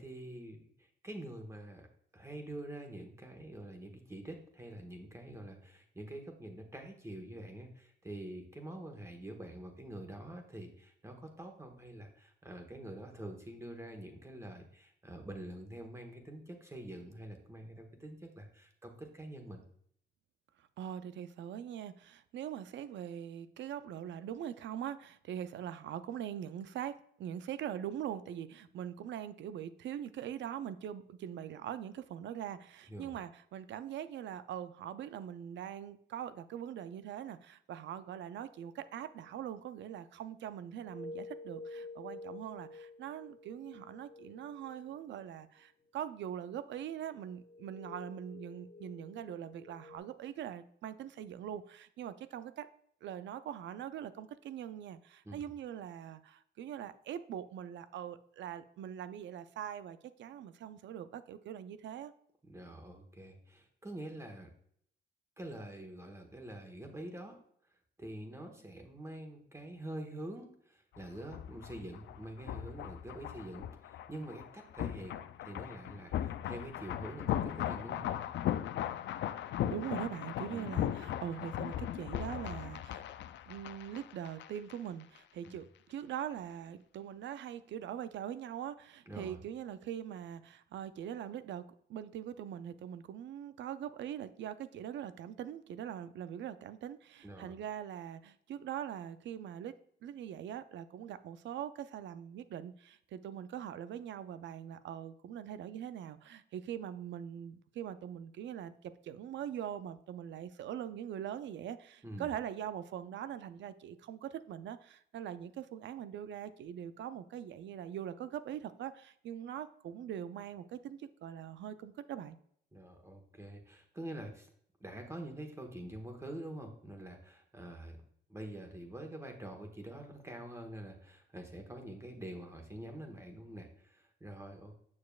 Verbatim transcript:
Thì cái người mà hay đưa ra những cái, gọi là, những cái chỉ trích hay là những cái, gọi là, những cái góc nhìn nó trái chiều với bạn á, thì cái mối quan hệ giữa bạn và cái người đó thì nó có tốt hông? Hay là, ờ, cái người đó thường xuyên đưa ra những cái lời, ờ, bình luận theo mang cái tính chất xây dựng hay là mang theo cái tính chất là công kích cá nhân mình? Ờ, thì thiệt sự á nha, nếu mà xét về cái góc độ là đúng hay không á, thì thiệt sự là họ cũng đang nhận xác nhận xét rất là đúng luôn, tại vì mình cũng đang, kiểu, bị thiếu những cái ý đó, mình chưa trình bày rõ những cái phần đó ra. Nhưng Rồi, mà mình cảm giác như là, ừ, họ biết là mình đang có gặp cái vấn đề như thế nè, và họ, gọi là, nói chuyện một cách áp đảo luôn, có nghĩa là không cho mình thể nào mình giải thích được. Và quan trọng hơn là nó, kiểu như, họ nói chuyện nó hơi hướng, gọi là, có dù là góp ý đó, mình mình ngồi là mình nhận nhìn nhận ra được là việc là họ góp ý cái là mang tính xây dựng luôn, nhưng mà cái công cái cách lời nói của họ nó rất là công kích cá nhân nha. Nó ừm, giống như là, kiểu như là, ép buộc mình là, ừ, là mình làm như vậy là sai và chắc chắn là mình sẽ hông sửa được á, kiểu, kiểu là như thế á. rồi, ô kê. Có nghĩa là cái lời, gọi là, cái lời góp ý đó thì nó sẽ mang cái hơi hướng là góp xây dựng, mang cái hơi hướng là góp ý xây dựng, nhưng mà cái cách thể hiện thì nó lại là theo cái chiều hướng là công kích cá nhân, đúng hông? Đúng rồi đó bạn, kiểu như là, ừ, thiệt sự là cái chị đó là, ừm, leader team của mình, thì trước trước đó là tụi mình á hay, kiểu, đổi vai trò với nhau á, thì, Rồi, kiểu như là, khi mà, ờ, chị đó làm leader bên team của tụi mình thì tụi mình cũng có góp ý là do cái chị đó rất là cảm tính, chị đó làm làm việc rất là cảm tính. Thành rồi, ra là trước đó là khi mà lead lead như vậy á, là cũng gặp một số cái sai lầm nhất định, thì tụi mình có họp lại với nhau và bàn là, ờ, cũng nên thay đổi như thế nào. Thì khi mà mình khi mà tụi mình, kiểu như là, chập chững mới vô mà tụi mình lại sửa lưng những người lớn như vậy á, có ừm, thể là do một phần đó nên thành ra chị không có thích mình á. Nên là những cái phương án mình đưa ra chị đều có một cái dạng như là dù là có góp ý thật á, nhưng nó cũng đều mang một cái tính chất, gọi là, hơi công kích đó bạn. rồi, ô kê. Có nghĩa là s đã có những cái câu chuyện trong quá khứ, đúng hông? Nên là, ờ, bây giờ thì với cái vai trò của chị đó nó cao hơn nên là, ờ, sẽ có những cái điều mà họ sẽ nhắm đến bạn, đúng hông nè? Rồi, ô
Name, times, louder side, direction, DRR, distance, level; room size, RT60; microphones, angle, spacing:
voice 1, 0.0-1.9 2.1-19.6 32.9-33.2 55.2-55.4 62.5-64.5 65.4-67.4 68.0-78.1 80.5-80.8 85.4-85.6 89.1-89.4 97.2-97.6 112.0-112.3 122.7-124.5 124.8-128.0 128.3-134.7, right 1 dB, 15° right, 3 dB, 1.4 m, -46 dB
voice 2, 20.8-52.7 53.0-62.1 79.7-83.0 83.5-99.7 100.0-122.4, right 10 dB, 65° right, 13 dB, 0.5 m, -42 dB
sound 1, 38.3-39.5 40.7-45.4 46.3-46.4 46.7-50.0, left 3 dB, 25° left, 1.4 m, -50 dB
sound 2, 71.0-84.8 85.0-85.2, left 11 dB, 65° left, 0.4 m, -38 dB
7.2 x 6.3 x 2.4 m, 0.65 s
cardioid pair, 90°, 20 cm